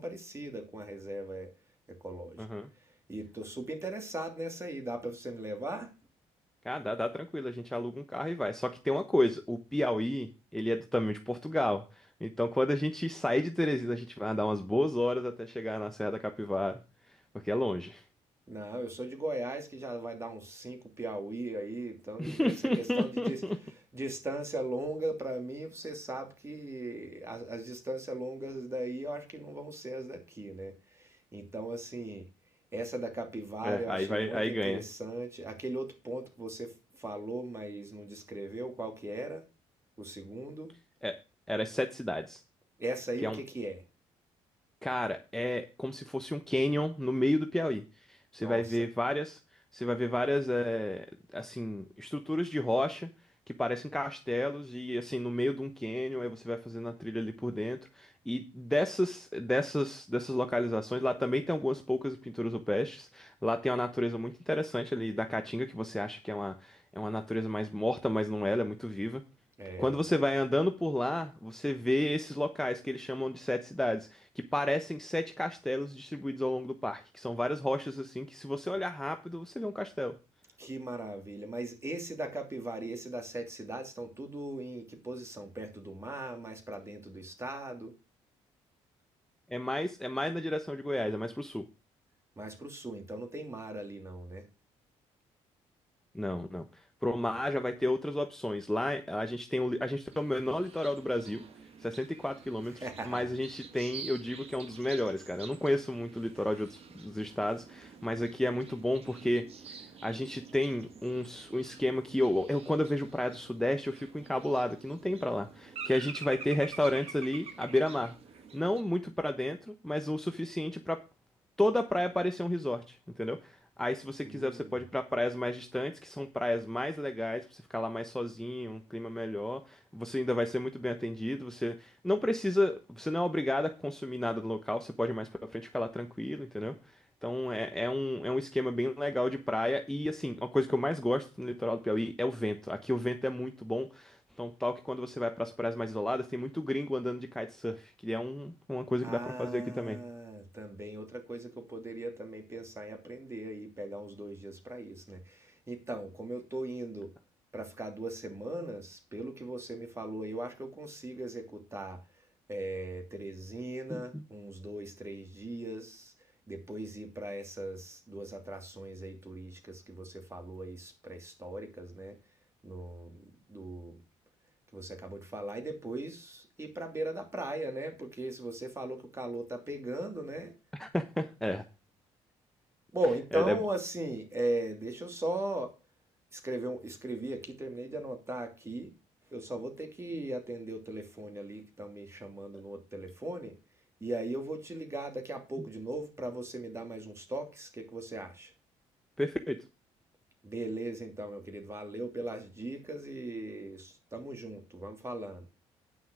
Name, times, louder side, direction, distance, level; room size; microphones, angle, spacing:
voice 1, 0.0-1.5 1.9-2.5 3.1-5.9 18.5-32.3 32.7-39.4 40.0-40.7 42.8-43.8 48.4-48.9 69.6-70.0 80.6-87.9 92.4-94.5 97.3-97.4 102.6-103.3 106.3-106.6 124.2-124.8 149.0-157.1 157.5-162.0 162.5-166.1 166.5-172.2 172.6-174.0 174.7-180.5 182.9-185.7 186.3-188.9 189.3-193.5 194.0-198.5 200.4-205.4, right 1 dB, 20° right, 2.9 m, -39 dB
voice 2, 2.4-2.7 6.6-16.8 17.1-17.2 17.4-18.0 22.2-23.6 33.6-34.8 41.0-41.2 41.5-42.4 43.2-43.4 44.8-49.4 49.7-51.1 51.3-53.1 53.5-69.2 69.8-80.1 89.5-91.6 96.1-96.7 97.0-101.4 101.8-118.1 118.5-121.0 121.6-150.0 163.9-164.2 180.8-181.6 183.3-183.6 199.2-199.6, left 1 dB, 5° left, 1.1 m, -32 dB
sound 1, 100.1-118.8, right 6 dB, 55° right, 1.8 m, -48 dB
9.9 x 5.7 x 6.3 m
supercardioid pair, 75°, 13 cm